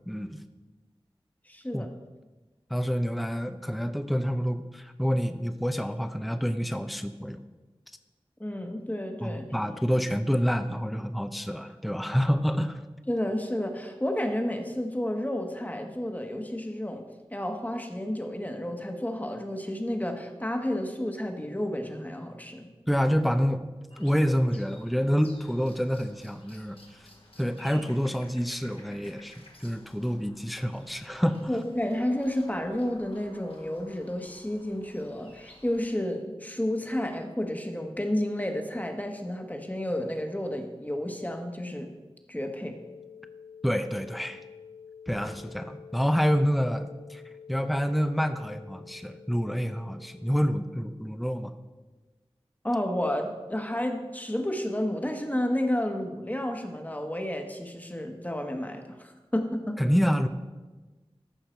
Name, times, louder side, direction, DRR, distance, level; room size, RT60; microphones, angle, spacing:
voice 1, 0.1-0.4 1.7-1.8 2.7-7.4 9.2-12.8 22.9-23.7 24.0-26.8 27.4-31.5 43.6-44.4 45.1-47.2 47.5-51.5 59.8-60.3, equal, ahead, 9 dB, 0.6 m, -27 dB
voice 2, 1.4-1.9 8.4-9.5 13.1-17.0 17.3-22.7 31.5-41.9 42.3-42.8 52.6-59.8, left 1 dB, 15° left, 4 dB, 1.3 m, -31 dB
sound 1, 23.9-35.9, left 1 dB, 60° left, 1.8 m, -55 dB
sound 2, 42.6-51.1, left 6 dB, 85° left, 2.6 m, -49 dB
14.0 x 5.8 x 4.5 m, 1.2 s
wide cardioid pair, 45°, 10 cm